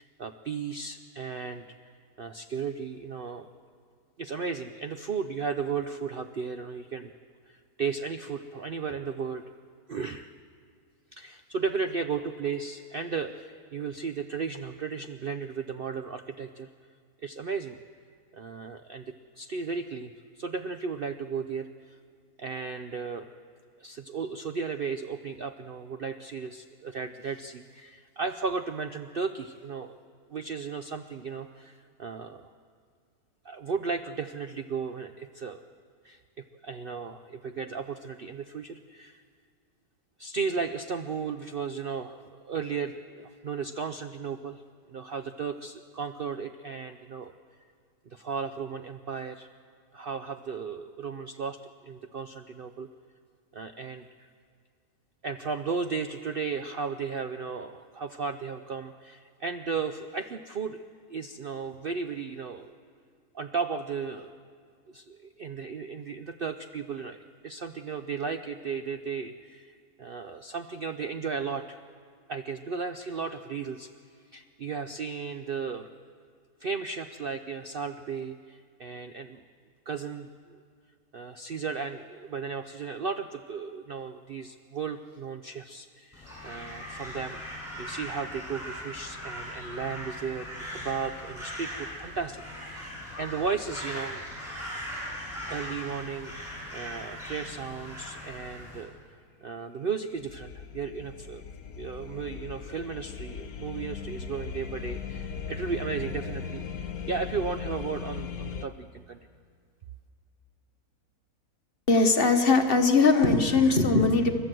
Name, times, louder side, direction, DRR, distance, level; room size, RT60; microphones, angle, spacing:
voice 1, 0.0-1.7 2.2-3.5 4.2-7.1 7.5-9.4 9.9-10.3 11.1-16.7 17.2-17.8 18.3-22.0 22.4-23.3 23.8-30.0 30.3-32.5 33.4-35.6 36.0-36.2 36.6-39.2 40.2-44.6 44.9-47.3 48.1-49.5 49.9-52.9 53.5-54.3 55.2-60.8 61.1-62.8 63.3-64.3 64.9-71.8 72.3-73.9 74.3-75.9 76.6-79.4 79.9-80.6 81.1-94.3 95.5-98.9 99.4-101.4 101.8-109.2, right 5 dB, 55° right, 8 dB, 0.6 m, -35 dB
Crow, 86.1-98.8, equal, 10° left, 8.0 m, -39 dB
sound 1, 99.9-108.7, left 6 dB, 70° left, 1.4 m, -38 dB
voice 2, 111.9-114.3, left 3 dB, 40° left, 6 dB, 1.3 m, -20 dB
29.0 x 12.5 x 7.7 m, 2.2 s
omnidirectional pair, 1.6 m